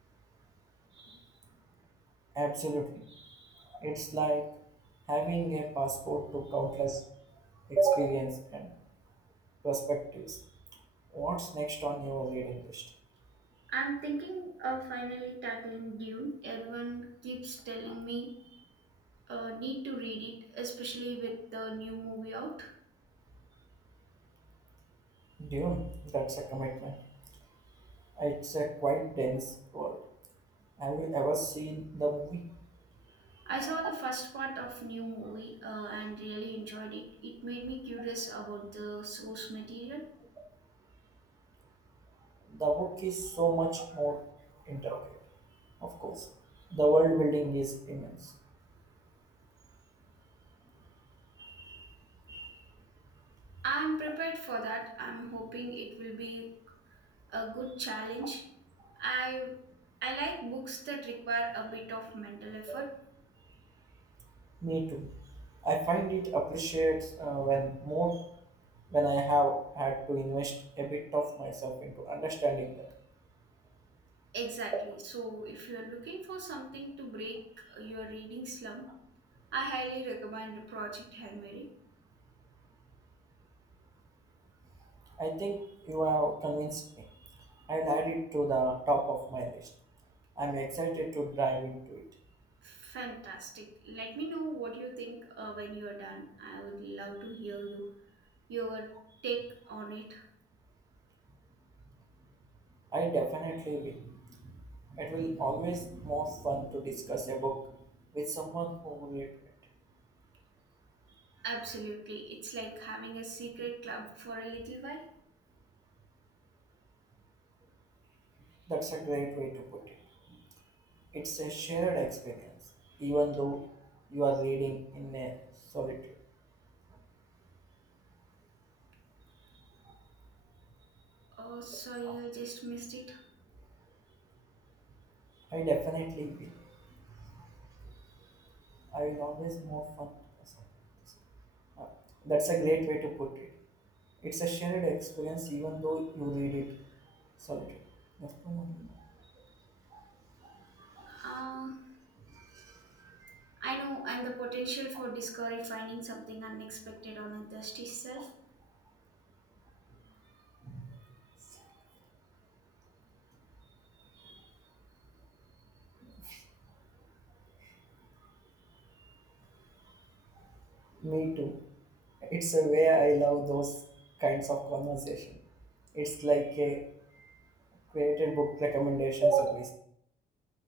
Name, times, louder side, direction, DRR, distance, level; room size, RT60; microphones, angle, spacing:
voice 1, 0.9-1.3 3.1-3.7 13.7-18.6 19.3-22.7 33.1-40.0 53.6-56.5 57.3-58.4 59.0-59.5 60.0-62.9 74.3-78.8 79.5-81.7 92.6-97.8 98.5-98.9 99.2-100.2 111.1-115.0 131.4-133.3 151.1-151.8 153.6-158.3 160.3-160.4 161.0-161.1 164.0-164.5, right 3 dB, 60° right, 2 dB, 0.7 m, -39 dB
voice 2, 2.4-3.0 3.8-4.4 5.1-7.0 7.7-8.7 9.6-10.4 11.1-12.8 25.4-27.0 28.2-30.0 30.8-32.4 42.5-44.2 44.7-45.2 45.8-46.3 46.7-48.3 51.4-51.9 52.3-52.6 62.7-62.8 64.6-65.1 65.6-68.2 68.9-72.9 85.2-87.1 87.7-89.7 90.4-92.0 102.9-104.1 104.9-107.5 108.1-109.3 118.7-120.0 121.1-122.5 123.0-123.6 124.1-125.3 125.7-126.0 132.0-132.1 135.5-136.5 138.9-140.1 141.8-141.9 142.2-143.5 144.2-146.7 147.5-147.8 148.2-148.9 149.9-150.0 150.4-150.5 150.8-151.1 152.3-153.4 160.6-160.9 164.2-164.4 166.2-166.4 167.6-167.7 171.0-171.6 172.3-173.7 174.2-175.4 175.9-176.8 177.9-179.7, right 2 dB, 15° right, 1 dB, 0.4 m, -32 dB
2.8 x 2.1 x 3.8 m, 0.69 s
cardioid pair, 90°, 20 cm